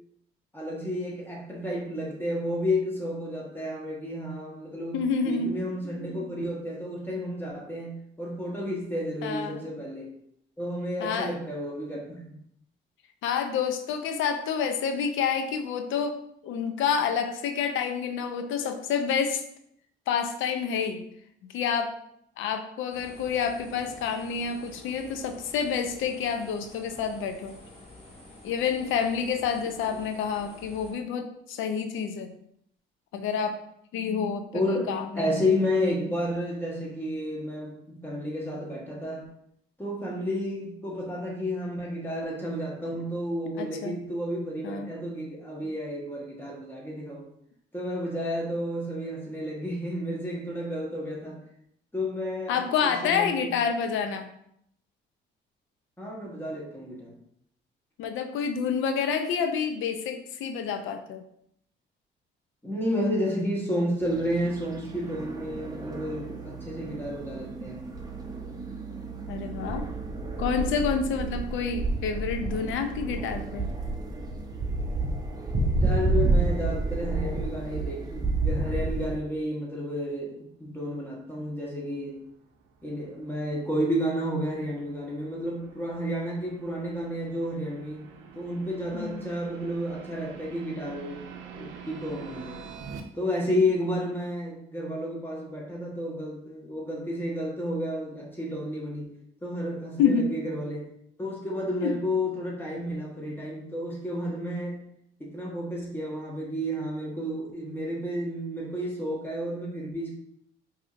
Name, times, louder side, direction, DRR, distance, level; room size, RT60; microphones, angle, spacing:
voice 1, 0.5-10.1 10.6-12.4 29.9-30.0 34.5-39.3 39.8-47.3 47.7-51.4 51.9-53.5 56.0-57.1 62.6-67.9 75.8-82.2 82.8-88.1 88.3-92.7 93.1-99.1 99.4-100.9 101.2-104.8 105.2-110.1, equal, 10° left, -3 dB, 1.3 m, -31 dB
voice 2, 4.9-5.5 9.2-9.6 11.0-11.4 13.2-16.2 16.4-19.4 20.1-21.0 21.5-21.9 22.4-27.6 28.4-32.3 33.1-33.6 33.9-35.3 43.6-44.0 44.6-44.9 52.5-54.3 58.0-61.3 69.3-69.9 70.4-73.7 88.9-89.3 100.0-100.3 101.8-101.9, left 6 dB, 85° left, 7 dB, 0.5 m, -28 dB
sound 1, 22.9-30.9, left 2 dB, 30° left, 1.3 m, -49 dB
sound 2, 64.0-79.2, right 2 dB, 20° right, 0.6 m, -30 dB
sound 3, 81.5-93.0, right 7 dB, 85° right, 0.5 m, -47 dB
4.9 x 2.7 x 2.5 m, 0.71 s
cardioid pair, 90°, 20 cm